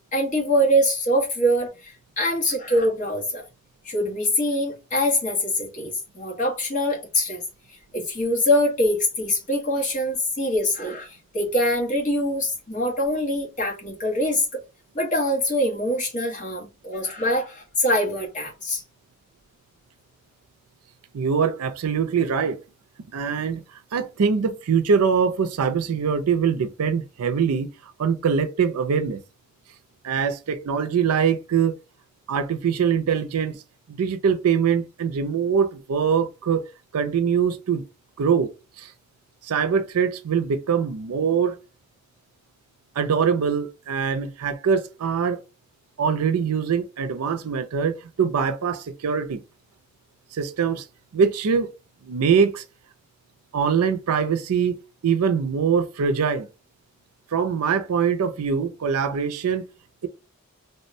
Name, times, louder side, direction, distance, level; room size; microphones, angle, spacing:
voice 1, 0.1-3.4 3.8-7.4 7.9-14.6 14.9-18.8, equal, 35° left, 1.1 m, -24 dB
voice 2, 21.1-22.6 23.1-23.6 23.9-29.2 30.0-31.8 32.3-33.6 33.9-36.7 36.9-37.9 38.2-38.5 38.8-38.9 39.4-41.6 43.0-45.4 46.0-49.4 50.3-50.9 51.1-51.7 52.0-52.6 53.5-54.8 55.0-56.5 57.3-59.6, right 6 dB, 90° right, 0.4 m, -23 dB
3.5 x 2.1 x 2.6 m
head